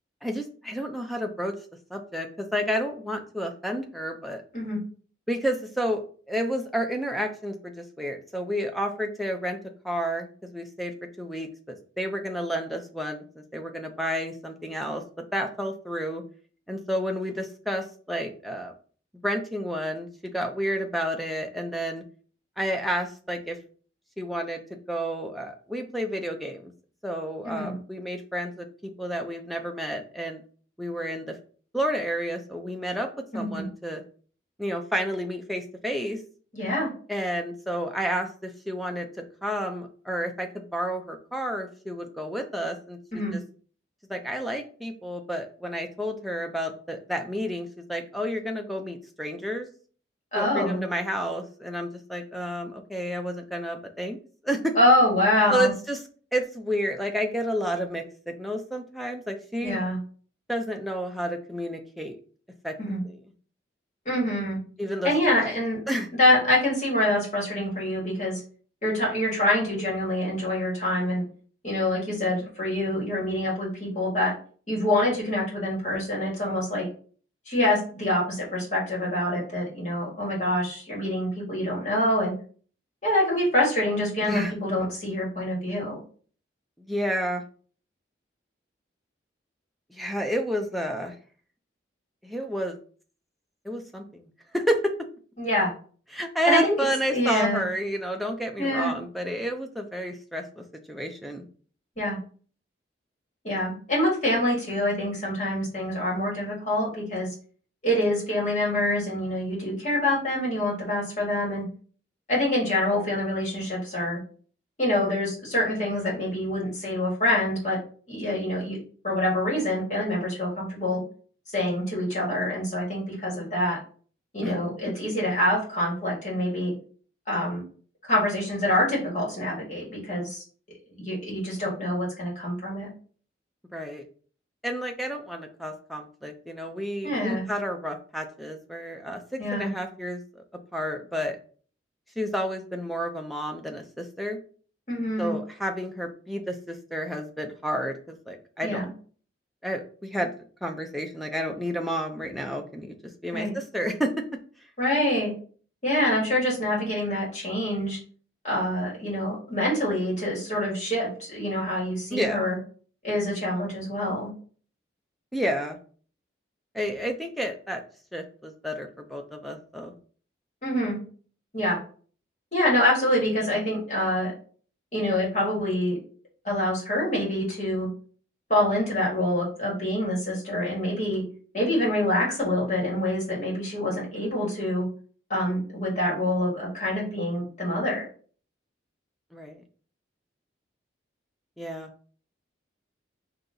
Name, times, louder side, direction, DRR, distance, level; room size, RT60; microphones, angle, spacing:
voice 1, 0.2-1.5 1.9-4.4 5.3-9.6 9.8-10.9 11.2-15.0 15.3-16.2 16.7-18.7 19.2-20.1 20.3-22.0 22.6-23.6 24.2-26.7 27.0-30.4 30.8-31.4 31.7-33.1 33.3-34.0 34.6-36.2 37.1-39.1 39.4-43.0 43.3-43.4 44.1-49.7 50.4-54.2 54.4-54.7 55.5-56.0 56.3-59.8 60.5-62.2 62.6-62.7 63.0-63.2 64.8-65.1 65.4-65.5 65.9-66.1 84.3-84.5 86.8-87.4 89.9-91.1 92.2-92.8 93.6-94.3 94.5-94.9 96.1-101.4 124.4-124.5 133.7-134.0 134.6-140.4 140.7-141.4 142.2-144.4 145.2-148.9 149.6-150.3 150.6-153.0 153.2-154.2 162.1-162.4 165.3-165.8 166.7-167.8 168.1-169.9 189.3-189.6 191.6-191.9, equal, ahead, 3 dB, 0.5 m, -30 dB
voice 2, 33.3-33.6 36.5-36.9 43.1-43.3 50.3-50.8 54.8-55.7 59.6-60.0 62.8-63.0 64.1-64.6 65.0-65.8 66.2-68.4 68.8-71.2 71.6-74.3 74.7-76.8 77.5-82.3 83.0-86.0 95.4-95.7 96.5-96.8 97.1-97.7 98.6-98.9 102.0-102.2 103.4-107.3 107.8-111.6 112.3-114.2 114.8-117.8 118.1-118.8 119.0-121.0 121.5-123.8 124.3-126.7 127.3-127.6 128.1-130.4 131.0-132.9 137.0-137.5 139.4-139.7 144.9-145.3 148.6-148.9 153.3-153.5 154.8-155.3 155.8-158.0 158.4-162.6 163.0-164.3 170.6-171.0 171.5-171.8 172.5-174.3 174.9-176.0 176.4-177.9 178.5-181.2 181.5-184.9 185.3-188.1, left 1 dB, 40° left, -4 dB, 1.8 m, -25 dB
4.0 x 2.9 x 3.8 m, 0.43 s
head